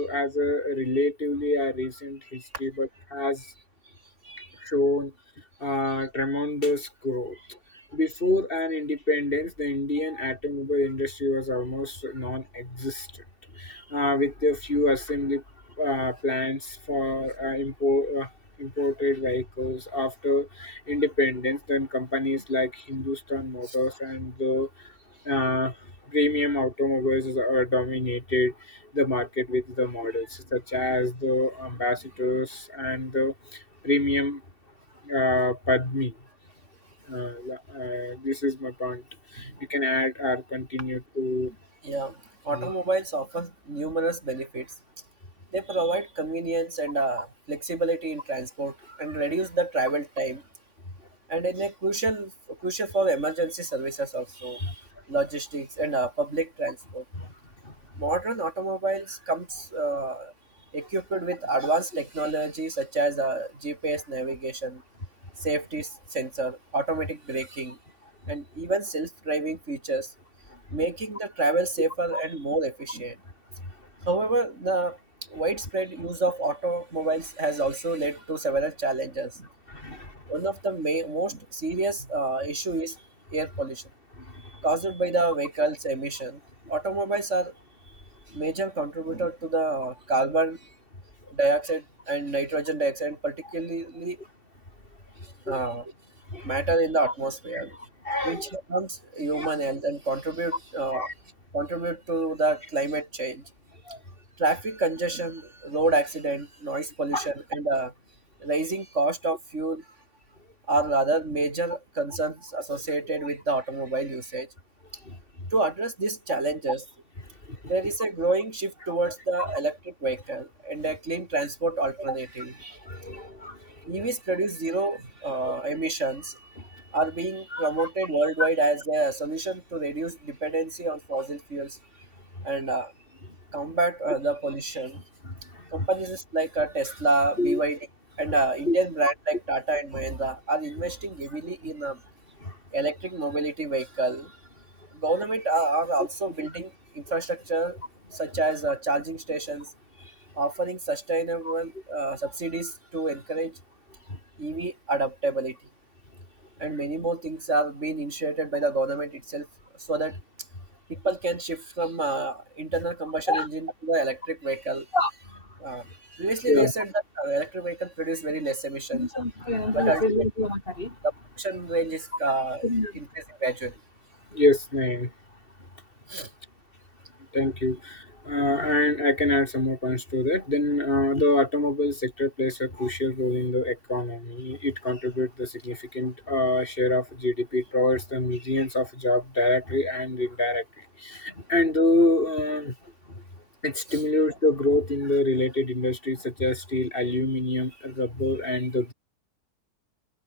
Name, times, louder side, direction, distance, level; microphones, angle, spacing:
voice 1, 0.0-3.4 4.6-5.1 5.6-7.4 7.9-13.1 13.6-15.4 15.8-18.3 18.6-24.7 25.2-25.7 26.1-30.3 30.5-33.3 33.8-34.4 35.0-36.1 37.1-39.0 39.3-41.5 42.5-42.7 54.6-54.7 57.2-57.3 57.6-57.7 72.1-72.2 79.7-80.1 95.5-95.6 96.3-96.5 97.5-97.6 98.0-98.5 99.3-99.5 100.9-101.1 103.9-104.0 107.1-107.3 115.1-115.2 122.9-123.6 124.0-124.1 125.4-125.5 127.5-127.9 128.4-128.5 135.2-135.3 135.8-135.9 137.4-137.6 138.3-138.4 138.7-138.8 142.4-142.5 151.4-151.5 163.3-163.5 164.9-165.1 166.5-166.7 168.9-170.9 172.6-172.9 174.3-175.1 177.3-190.6 191.0-192.7 193.6-198.9, left 2 dB, 35° left, 5.1 m, -26 dB
voice 2, 10.0-10.3 13.7-13.8 23.7-23.8 39.4-39.6 41.8-44.7 45.5-50.4 51.3-57.0 58.0-60.3 60.7-64.8 65.4-67.8 68.3-70.1 70.7-73.2 74.1-75.0 75.3-79.5 80.3-83.0 83.3-83.8 84.6-86.4 86.7-87.5 88.3-90.6 91.3-94.2 95.5-95.9 96.4-97.7 98.2-101.1 101.5-103.4 104.4-107.9 108.4-109.8 110.7-114.5 115.5-116.9 117.7-122.8 123.9-131.8 132.4-132.9 133.5-135.0 135.7-137.8 138.2-142.0 142.7-144.4 144.9-147.8 148.1-149.7 150.4-153.6 154.4-155.6 156.6-159.5 159.9-160.2 160.9-164.9 165.6-169.1 169.7-170.2 171.4-172.6 172.9-173.7 176.1-176.3 193.9-194.0, right 2 dB, 45° right, 4.5 m, -28 dB
omnidirectional pair, 1.7 m